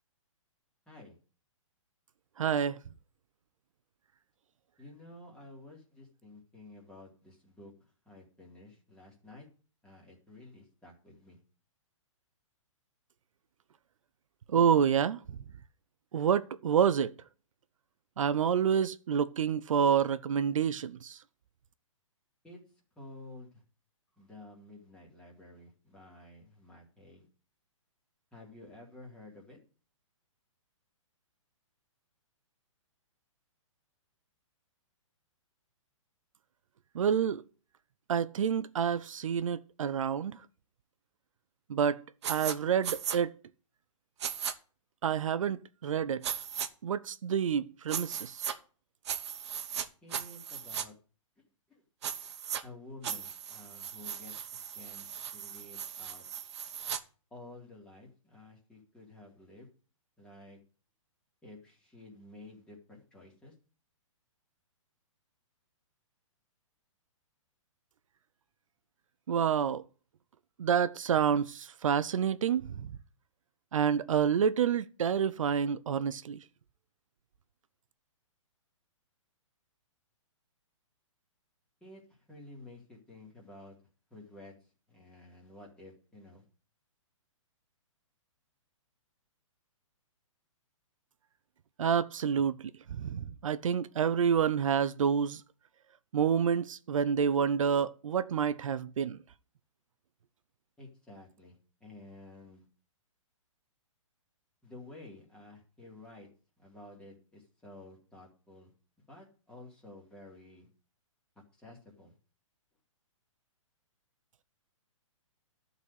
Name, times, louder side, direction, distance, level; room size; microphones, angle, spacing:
voice 1, 2.4-2.8 14.5-15.4 16.1-17.1 18.2-21.2 36.9-37.4 38.1-40.4 41.7-43.3 45.0-46.2 46.8-48.4 69.3-69.8 70.6-72.9 73.7-76.4 91.8-95.4 96.1-99.2, right 7 dB, 75° right, 0.6 m, -28 dB
voice 2, 4.8-7.7 8.1-9.5 9.8-11.4 22.4-22.6 23.0-23.6 24.2-27.3 28.3-29.6 50.0-50.9 51.7-51.8 52.6-54.3 54.7-55.1 55.3-56.2 57.3-59.7 60.2-60.6 61.4-63.5 81.8-83.8 84.1-84.5 84.9-86.4 100.8-102.6 104.6-106.3 106.6-108.7 109.1-110.7 111.6-112.1, left 2 dB, 5° left, 2.3 m, -52 dB
sound 1, 42.2-42.5 42.8-43.2 44.2-44.5 46.2-46.7 47.9-48.5 49.0-49.9 50.1-50.8 52.0-52.6 53.0-57.0, right 8 dB, 55° right, 1.1 m, -37 dB
12.0 x 4.1 x 8.1 m
hypercardioid pair, 165°, 17 cm